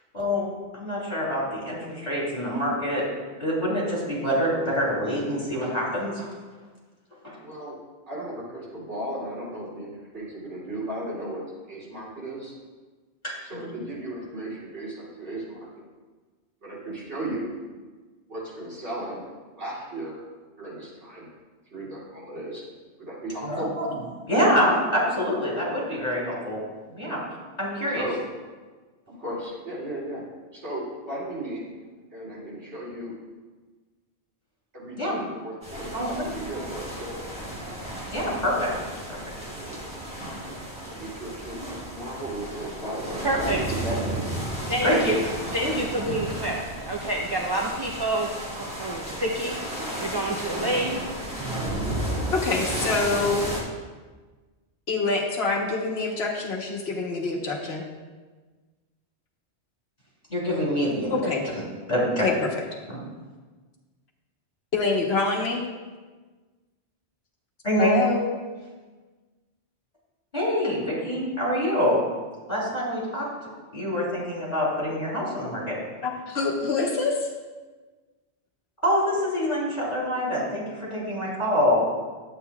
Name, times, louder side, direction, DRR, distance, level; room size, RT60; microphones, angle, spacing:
voice 1, 0.1-0.5 0.7-3.0 3.4-6.3 7.2-7.4 13.2-13.6 23.4-23.9 24.3-26.6 26.9-27.2 27.6-28.0 35.0-35.2 35.9-36.3 38.1-38.7 41.6-41.7 44.8-45.1 45.6-45.7 60.3-61.1 61.9-62.3 67.6-68.0 70.3-72.0 72.5-73.3 73.7-75.7 78.8-81.8, equal, 40° left, -5 dB, 3.1 m, -25 dB
voice 2, 7.4-7.8 8.1-12.5 13.4-15.9 16.6-17.6 18.3-19.2 19.5-20.2 20.6-21.3 21.7-22.6 23.0-23.7 27.1-27.2 27.9-28.2 29.1-30.2 30.5-31.6 32.1-33.1 34.7-37.2 39.4-39.8 40.9-44.0, right 1 dB, 75° right, -7 dB, 3.1 m, -35 dB
sound 1, 35.6-53.6, right 1 dB, 5° right, 1.5 m, -33 dB
voice 3, 43.2-43.6 44.7-45.2 45.5-46.6 46.9-48.3 48.6-49.6 50.0-51.0, right 1 dB, 30° right, -1 dB, 0.5 m, -27 dB
voice 4, 52.3-53.5 54.9-57.8 61.1-61.4 62.2-62.5 64.7-65.6 67.8-68.3 76.0-77.3, left 3 dB, 65° left, -1 dB, 1.3 m, -25 dB
11.0 x 8.2 x 2.3 m, 1.3 s
omnidirectional pair, 1.2 m